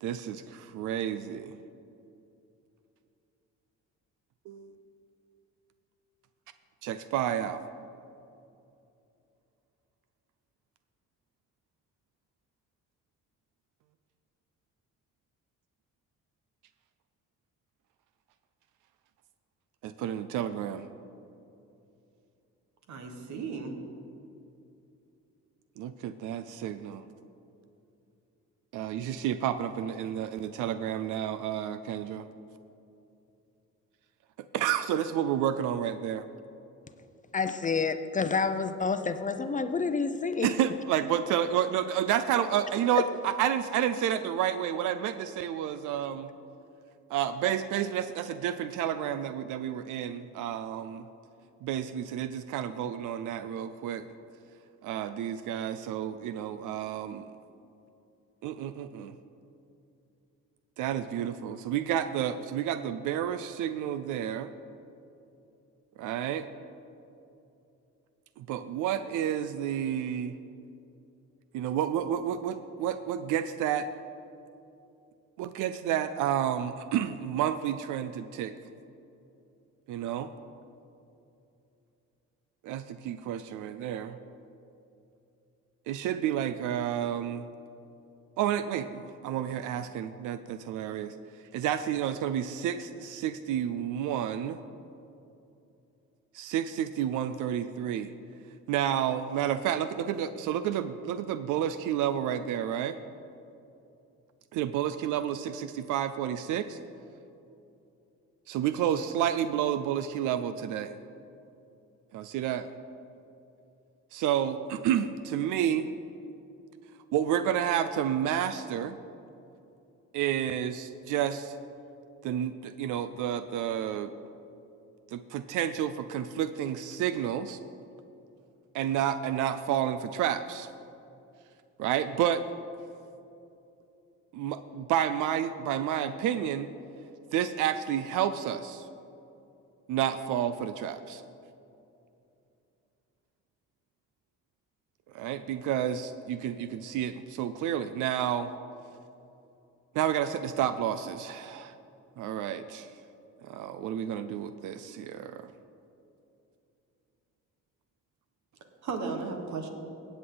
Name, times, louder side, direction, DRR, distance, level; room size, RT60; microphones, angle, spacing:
voice 1, 0.0-1.6 4.5-4.8 6.8-7.6 19.8-20.9 25.8-27.0 28.7-32.3 34.4-36.3 40.4-46.3 47.1-51.1 51.6-54.1 54.8-57.3 58.4-59.2 60.8-64.5 66.0-66.5 68.4-70.3 71.5-73.9 75.4-78.5 79.9-80.3 82.6-84.2 85.9-87.5 88.4-91.1 91.5-94.6 96.3-98.1 98.7-103.0 104.5-106.8 108.5-111.0 112.1-112.7 114.1-115.9 117.1-119.0 120.1-121.6 122.2-124.1 125.1-127.6 128.7-130.7 131.8-132.4 134.3-136.7 137.3-138.9 139.9-141.2 145.1-148.5 149.9-151.7 152.2-152.9 153.4-155.5, right 10 dB, 85° right, 12 dB, 0.5 m, -30 dB
voice 2, 22.9-23.7 158.8-159.7, right 4 dB, 70° right, 4 dB, 1.5 m, -35 dB
voice 3, 37.3-40.5, left 4 dB, 25° left, 9 dB, 0.6 m, -29 dB
16.0 x 8.1 x 3.9 m, 2.7 s
cardioid pair, 90°, 30 cm